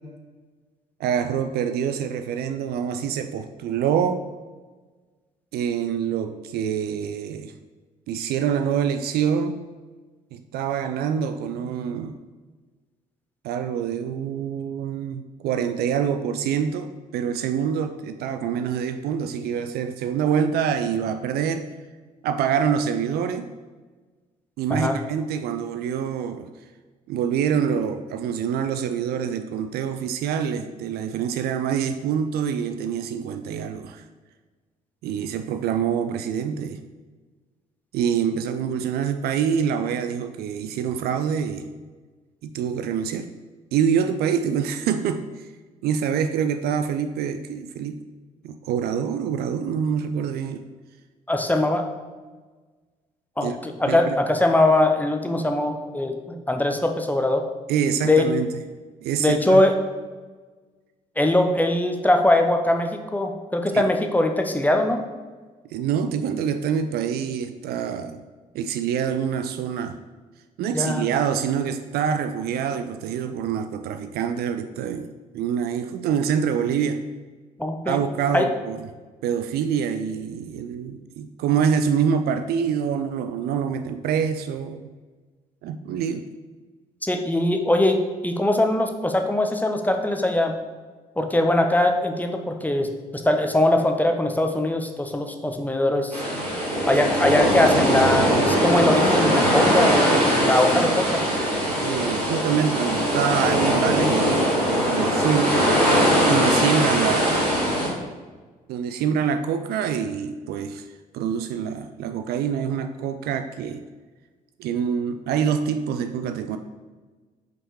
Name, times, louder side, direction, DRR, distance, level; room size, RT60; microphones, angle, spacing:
voice 1, 1.0-4.2 5.5-7.5 8.1-9.6 10.3-12.2 13.4-21.7 22.2-23.5 24.6-26.5 27.1-34.0 35.0-36.8 37.9-41.7 42.4-43.3 43.7-45.5 45.8-48.0 48.4-50.6 53.4-53.6 53.9-54.1 57.7-58.5 59.0-59.7 63.7-63.8 65.7-68.2 68.5-70.0 70.6-77.0 77.9-78.8 79.2-84.9 85.6-86.3 100.7-100.9 101.8-105.6 106.3-107.5 108.7-110.9 111.1-113.8 114.6-116.6, right 7 dB, 55° right, 8 dB, 0.4 m, -26 dB
voice 2, 51.3-51.8 53.4-57.4 58.0-58.3 59.2-59.7 61.2-65.0 70.7-71.1 77.6-78.0 78.3-78.5 87.0-90.6 91.2-96.2 96.9-101.2, left 1 dB, 10° left, 5 dB, 0.9 m, -21 dB
sound 1, 96.1-107.9, equal, 85° right, 1.4 m, -21 dB
5.5 x 5.2 x 4.7 m, 1.3 s
figure-of-eight pair, 45°, 20 cm